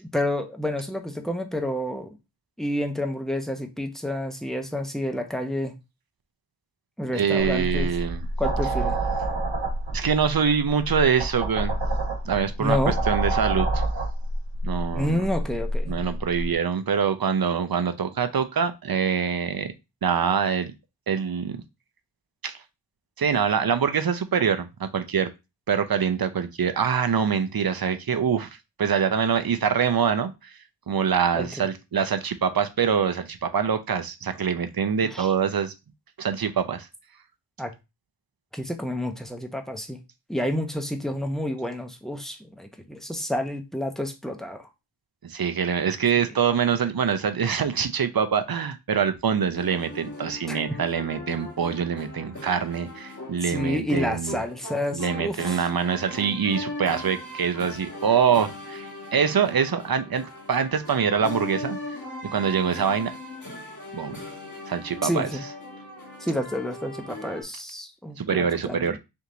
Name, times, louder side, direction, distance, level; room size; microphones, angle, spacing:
voice 1, 0.0-2.2 2.6-5.7 7.0-7.9 8.4-9.0 12.6-13.0 14.9-16.0 31.3-31.7 35.1-35.3 37.6-37.7 38.5-40.0 40.3-44.7 50.5-50.8 53.4-55.7 65.0-65.4 66.2-69.0, left 1 dB, ahead, 0.8 m, -29 dB
voice 2, 7.1-8.3 9.9-11.8 12.2-13.8 14.6-15.2 15.9-19.7 20.0-20.7 21.1-21.6 22.4-22.6 23.2-25.3 25.7-28.5 28.8-30.5 30.9-35.7 36.2-36.9 45.2-54.4 54.9-61.8 62.2-63.1 63.9-64.1 64.7-65.3 68.2-69.0, right 7 dB, 60° right, 0.6 m, -24 dB
sound 1, 7.4-16.5, right 2 dB, 80° right, 1.1 m, -28 dB
sound 2, 49.6-67.4, left 2 dB, 45° left, 1.5 m, -39 dB
3.4 x 2.9 x 3.8 m
wide cardioid pair, 40°, 42 cm